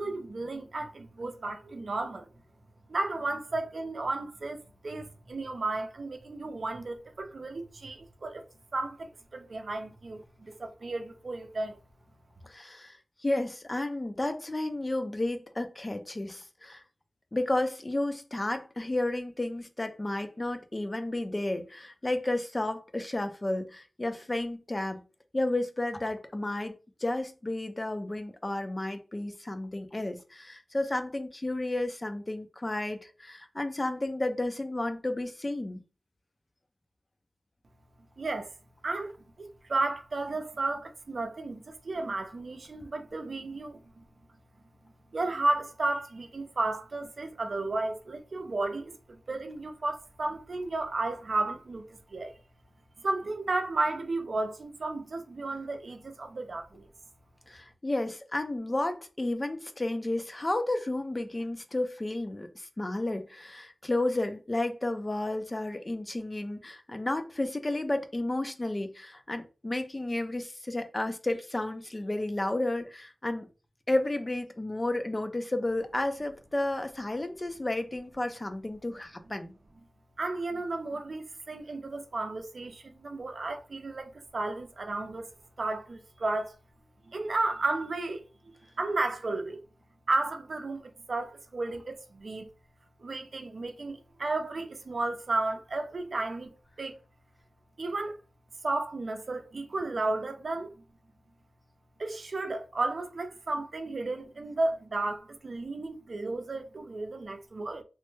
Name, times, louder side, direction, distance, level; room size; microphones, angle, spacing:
voice 1, 0.0-2.3 2.9-8.4 8.7-11.8 38.2-38.5 38.8-44.0 45.1-52.4 53.0-56.9 80.2-85.3 85.6-86.6 87.0-88.2 88.8-89.6 90.1-92.5 93.0-96.5 96.8-97.0 97.8-98.2 98.6-100.8 102.0-107.8, right 2 dB, 65° right, 0.5 m, -33 dB
voice 2, 12.4-16.8 17.3-25.0 25.3-26.7 27.0-35.8 57.5-73.5 73.9-79.5, left 2 dB, 25° left, 0.4 m, -32 dB
3.1 x 2.1 x 3.1 m
wide cardioid pair, 105°, 0 cm